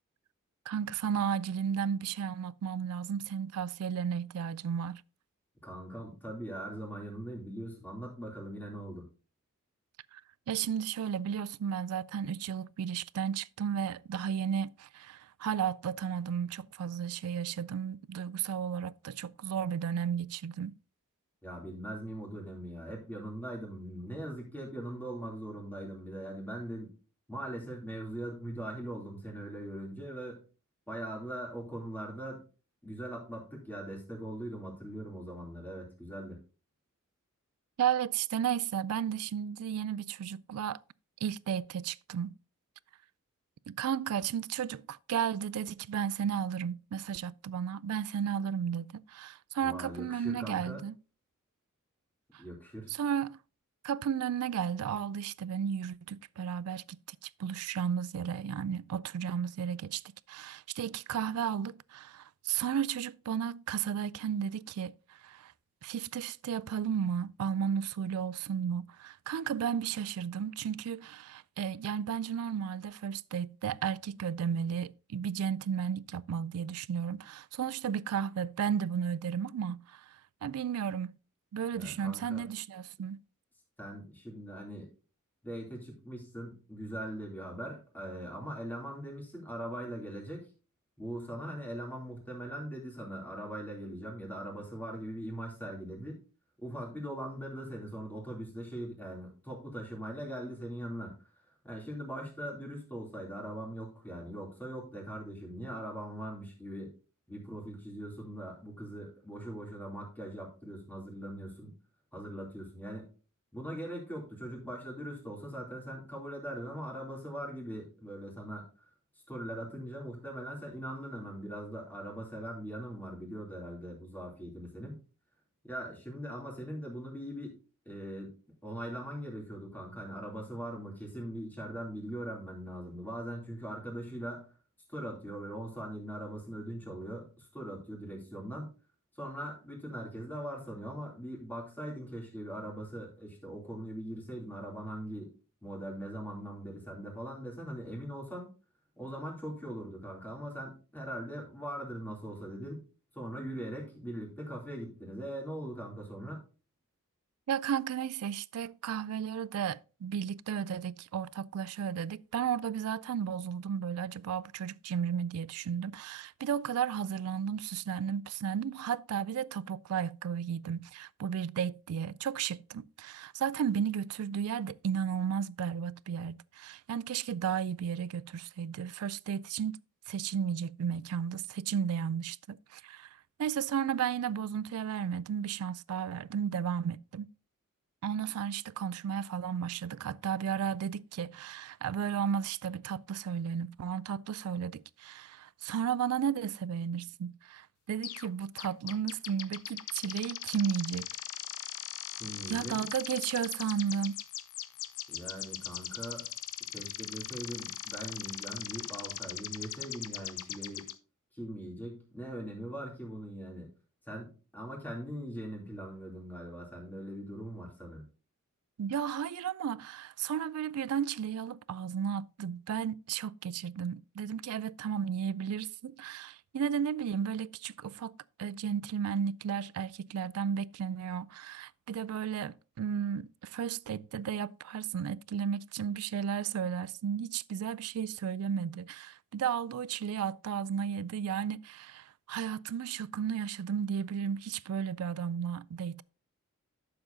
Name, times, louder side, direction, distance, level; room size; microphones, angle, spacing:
voice 1, 0.7-5.0 10.1-10.2 10.5-20.8 37.8-40.8 41.2-42.3 43.7-50.9 52.3-52.4 52.9-53.4 53.8-56.8 57.2-60.0 60.3-64.9 65.2-65.5 65.8-80.0 80.4-81.2 81.5-83.2 157.5-179.8 180.1-183.1 183.4-187.3 188.0-201.1 202.5-204.2 218.8-246.0, right 8 dB, 75° right, 0.3 m, -33 dB
voice 2, 5.6-9.1 21.4-26.9 27.3-30.4 30.9-32.4 32.8-36.4 49.6-50.8 52.4-53.0 81.7-82.4 83.8-84.9 85.4-90.5 91.0-96.2 96.6-101.1 101.6-106.9 107.3-111.7 112.1-113.0 113.5-118.6 119.3-125.0 125.6-127.5 127.9-128.3 128.6-134.5 134.9-138.7 139.2-145.3 145.6-148.5 149.0-152.8 153.1-156.4 202.2-202.8 205.1-206.3 206.7-210.9 211.3-213.7 214.1-218.0, right 1 dB, 10° left, 2.7 m, -41 dB
sound 1, 198.0-198.3 198.6-210.9, left 13 dB, 80° left, 0.6 m, -40 dB
11.5 x 6.9 x 2.6 m
head